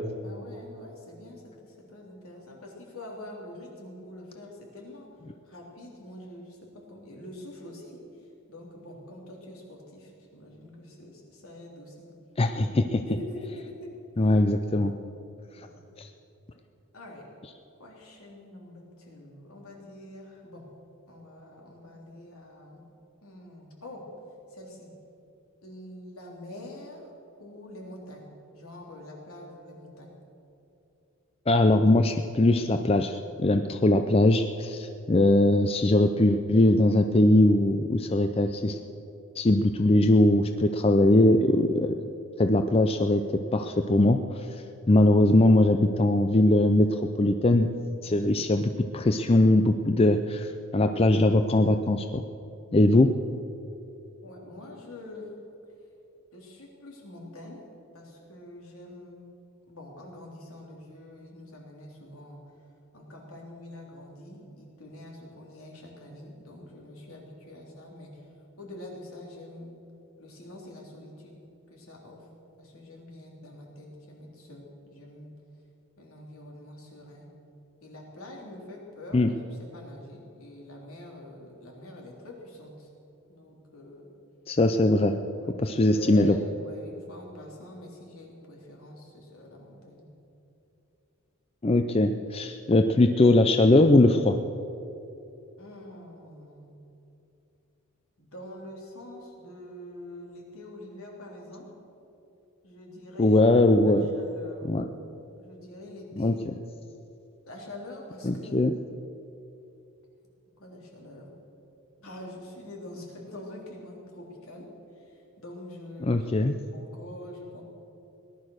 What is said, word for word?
Ah ouais, ouais, c'est bien, c'est c'est très intéressant parce qu'il faut avoir le rythme pour le faire. C'est tellement rapide. Moi, je ne sais pas combien. Le souffle aussi. Donc, bon, comme toi, tu es sportif, j'imagine que c'est- c'est- ça aide aussi. Ouais, exactement. All right. Question number two. On va dire, bon, on va, on va aller à... hmm, oh, celle-ci. La mer ou les montagnes? Genre euh, la plage ou les montagnes? Alors moi, je suis plus la plage. J'aime trop la plage. Euh, si j'aurais pu vivre dans un pays où, où ça aurait été accessible tous les jours, où je peux travailler, euh, près de la plage, ça aurait été parfait pour moi. Malheureusement, moi, j'habite en ville métropolitaine. C'est, ici, il y a beaucoup de pression, beaucoup de... À la plage, je la vois qu'en vacances, quoi. Et vous? Ouais, moi, je, je suis plus montagne parce que j'aime... Bon, en grandissant, le vieux, il nous amenait souvent en campagne où il a grandi. Il tenait à ce qu'on y aille chaque année. Donc, je me suis habituée à ça. Mais au-delà de ça, j'aime le silence et la solitude que ça offre. Parce que j'aime bien être dans ma tête, j'aime être seule, j'aime un environnement serein. Et la plage me fait peur parce que je Hmm. ne sais pas nager. Et la mer, euh, la mer, elle est très puissante. Donc, euh, Ça, c'est vrai. Faut ouais, pas je sous-estimer l'eau. dirais, ouais, une fois en passant, mais si j'ai une préférence, ce serait la montagne. Ok. Euh, plutôt la chaleur ou le froid? Hmm. Dans le sens de l'été ou l'hiver, par exemple, je dirais Ouais, la ouais. chaleur. Ouais. Je dirais l'été. Ok. La chaleur parce que... Ok. Pourquoi la chaleur? Ah, je suis née dans un, dans un climat tropical. Donc, je, Ok. je- mon corps, je pense,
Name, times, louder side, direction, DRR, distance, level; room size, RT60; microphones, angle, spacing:
voice 1, 0.2-5.1 5.4-12.1 12.9-14.4 15.6-15.8 16.9-17.3 17.7-20.7 21.1-22.8 23.2-24.0 24.5-24.9 25.6-27.1 27.4-30.1 48.0-48.4 54.2-55.3 56.3-57.6 57.9-59.3 59.7-62.4 62.9-69.7 70.2-71.4 71.7-72.3 72.6-75.3 76.0-77.2 77.8-79.2 79.5-82.9 83.3-84.1 85.4-90.1 95.6-96.7 98.2-101.7 102.6-103.4 103.8-104.7 105.4-106.4 107.5-108.6 110.6-111.3 112.0-114.6 115.0-116.3 116.6-117.6, left 1 dB, 70° left, -1 dB, 3.5 m, -45 dB
voice 2, 12.4-13.0 14.2-14.9 16.0-16.1 31.5-38.8 39.4-42.0 42.4-44.5 44.9-47.7 48.0-52.2 52.7-53.1 79.1-79.3 84.5-85.2 85.6-86.4 91.6-94.4 103.2-104.1 104.6-104.8 106.2-106.3 108.2-108.7 116.0-116.5, left 1 dB, 25° left, 7 dB, 0.4 m, -21 dB
18.5 x 11.5 x 6.5 m, 2.8 s
head